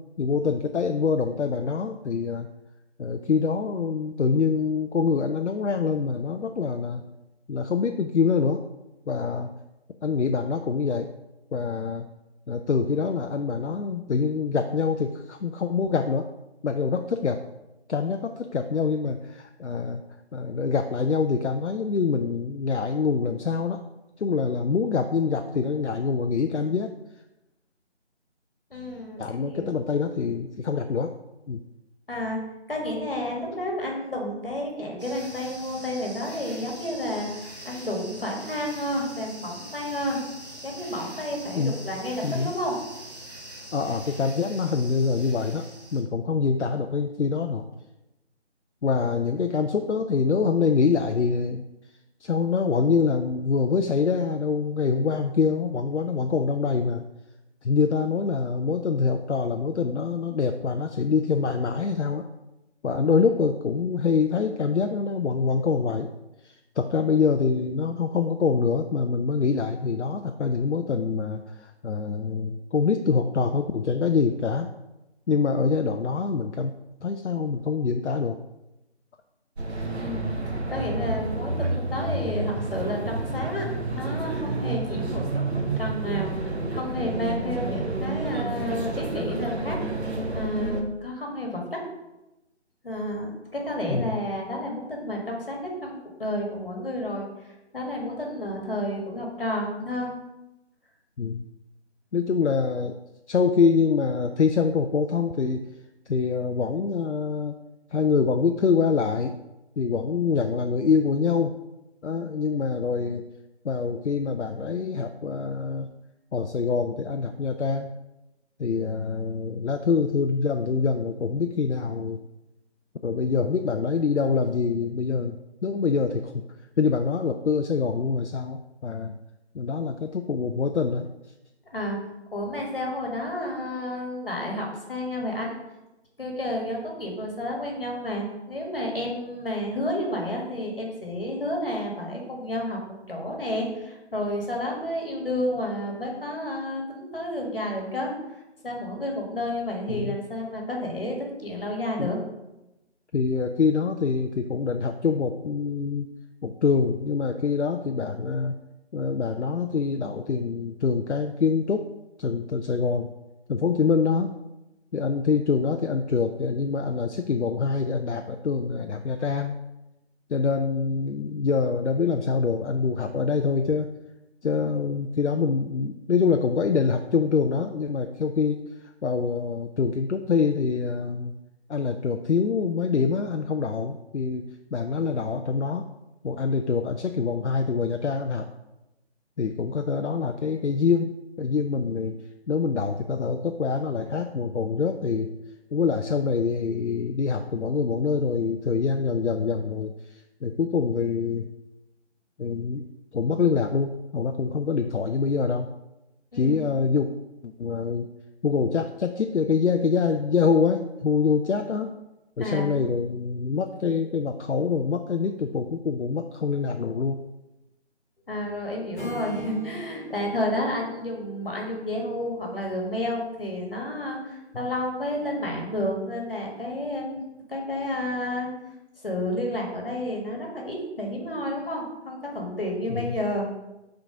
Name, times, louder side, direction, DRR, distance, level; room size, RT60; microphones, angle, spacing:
voice 1, 0.2-2.5 3.0-7.0 7.5-8.6 9.1-9.5 10.0-11.1 11.5-12.1 12.5-16.3 16.6-17.4 17.9-20.0 20.3-23.8 24.2-26.9 29.2-31.1 31.5-31.6 41.6-41.8 42.2-42.5 43.7-45.6 45.9-47.6 48.8-51.6 52.2-57.0 57.6-62.2 62.8-66.1 66.4-74.7 75.3-76.7 77.0-78.4 93.9-94.1 101.2-101.4 102.1-102.9 103.3-105.6 106.1-107.5 107.9-109.3 109.8-111.5 112.0-113.2 113.6-115.9 116.3-117.9 118.6-122.2 123.0-125.4 125.6-126.3 126.8-129.1 129.5-131.1 149.9-150.2 152.0-152.1 153.1-156.1 156.4-158.6 158.9-161.9 162.2-163.1 163.5-164.3 164.9-169.5 170.3-173.9 174.4-181.3 181.7-184.4 184.7-185.8 186.2-188.5 189.4-191.1 191.4-192.2 192.5-195.3 195.7-201.5 202.4-202.8 203.1-205.7 206.3-207.1 207.4-208.1 208.4-211.9 212.4-217.2 232.9-233.2, left 5 dB, 75° left, 6 dB, 0.5 m, -25 dB
voice 2, 28.7-29.7 32.1-32.4 32.7-40.2 40.6-42.8 79.9-80.3 80.7-83.6 83.9-90.1 90.3-91.8 92.8-97.3 97.7-100.1 131.7-132.0 132.3-135.5 136.2-142.8 143.1-148.1 148.6-152.2 206.3-206.7 212.4-212.8 218.3-227.2 227.5-228.5 229.0-233.5, left 1 dB, 50° left, 0 dB, 1.5 m, -31 dB
sound 1, 35.0-46.0, right 1 dB, 35° right, 1.9 m, -43 dB
sound 2, 79.6-90.8, right 2 dB, 65° right, 0.9 m, -29 dB
Acoustic guitar / Strum, 218.9-222.9, equal, 15° left, 1.1 m, -40 dB
5.6 x 3.8 x 4.8 m, 0.97 s
figure-of-eight pair, 160°, 35 cm